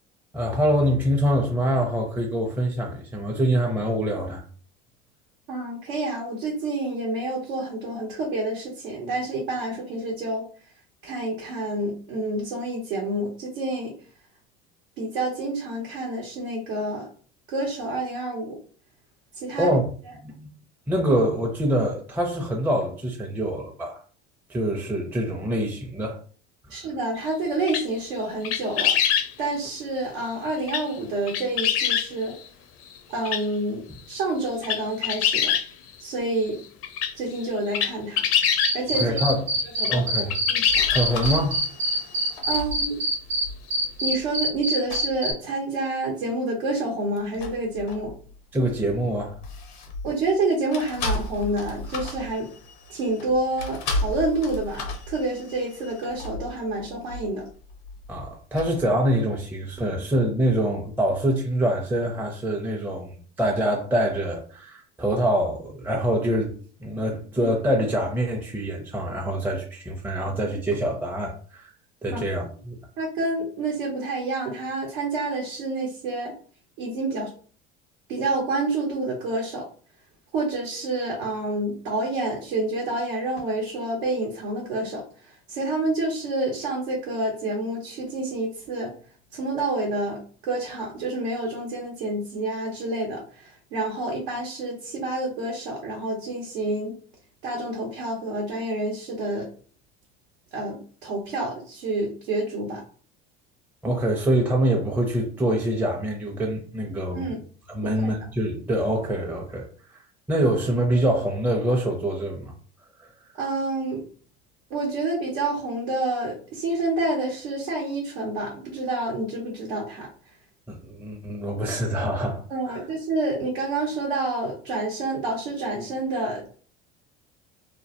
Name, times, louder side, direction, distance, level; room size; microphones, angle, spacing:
voice 1, 0.3-4.4 19.6-19.8 20.2-20.5 20.9-24.0 24.5-26.2 38.9-39.4 39.9-40.4 40.9-41.6 48.5-49.4 58.1-66.5 66.8-71.7 72.0-72.8 103.8-107.3 107.7-109.7 110.3-112.5 113.0-113.1 120.7-122.8, right 1 dB, 5° right, 0.5 m, -25 dB
voice 2, 5.5-10.4 11.0-13.9 15.0-17.1 17.5-18.6 19.3-19.7 26.7-29.0 29.4-32.3 33.1-35.5 36.0-36.6 37.1-38.2 38.7-39.2 39.8-40.6 42.5-43.0 44.0-48.1 50.0-52.5 52.9-57.4 67.4-67.5 72.1-72.2 73.0-76.3 76.8-77.3 78.1-79.7 80.3-88.9 89.3-96.9 97.4-99.5 100.5-102.8 107.1-107.4 107.8-108.1 113.3-114.0 114.7-120.1 122.5-126.5, right 2 dB, 80° right, 0.8 m, -28 dB
sound 1, 27.7-28.1 28.4-29.3 30.7-31.0 31.3-32.1 32.9-33.0 33.2-33.5 34.0-34.1 34.4-36.0 36.4-36.5 36.8-38.8 39.8-40.0 40.3-41.3 41.9-42.0 42.3-42.4 43.7-43.8, left 9 dB, 45° left, 0.4 m, -24 dB
sound 2, 38.4-43.4 43.7-45.3, right 1 dB, 35° right, 0.8 m, -24 dB
sound 3, 40.7-44.6 44.9-45.2 47.1-50.4 50.7-59.0, left 2 dB, 90° left, 0.7 m, -35 dB
2.1 x 2.1 x 2.8 m
hypercardioid pair, 80°, 32 cm